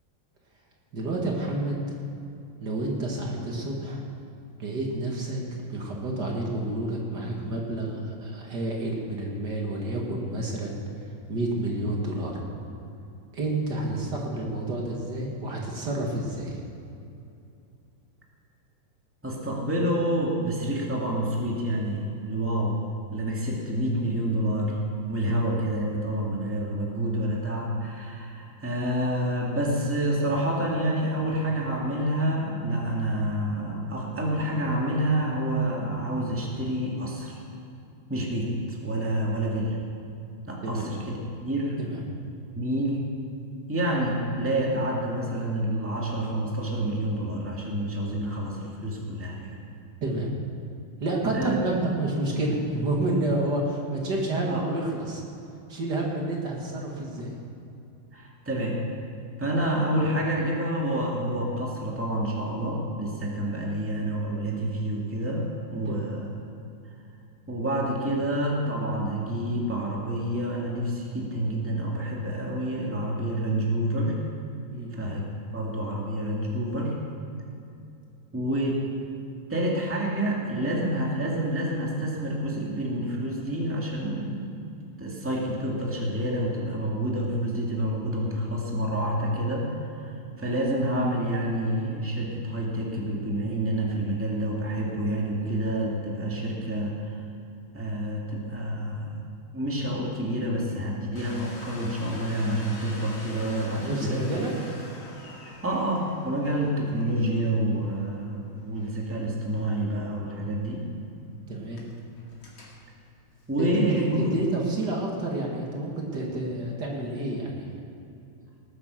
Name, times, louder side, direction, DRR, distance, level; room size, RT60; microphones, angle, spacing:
voice 1, 0.9-2.0 2.6-4.0 4.6-5.4 5.7-12.4 13.3-16.6 40.6-40.9 41.8-42.0 50.0-50.3 51.0-55.2 55.7-57.4 65.9-66.1 74.7-75.0 103.8-104.5 111.5-111.9 113.6-117.7, right 2 dB, 55° right, -1 dB, 2.3 m, -29 dB
voice 2, 19.2-22.8 23.1-24.8 25.1-37.4 38.1-39.8 40.5-41.7 42.5-43.0 43.7-49.6 51.3-51.6 54.5-54.7 58.1-58.8 59.4-66.3 67.5-74.2 74.9-77.0 78.3-78.8 79.5-84.5 85.0-90.1 90.4-97.2 97.7-99.1 99.5-104.3 105.4-110.9 113.5-114.3, right 1 dB, 5° right, -3 dB, 2.0 m, -28 dB
Domestic sounds home sounds, 101.1-114.3, left 2 dB, 80° left, 3.1 m, -47 dB
19.0 x 9.7 x 6.3 m, 2.6 s
omnidirectional pair, 2.2 m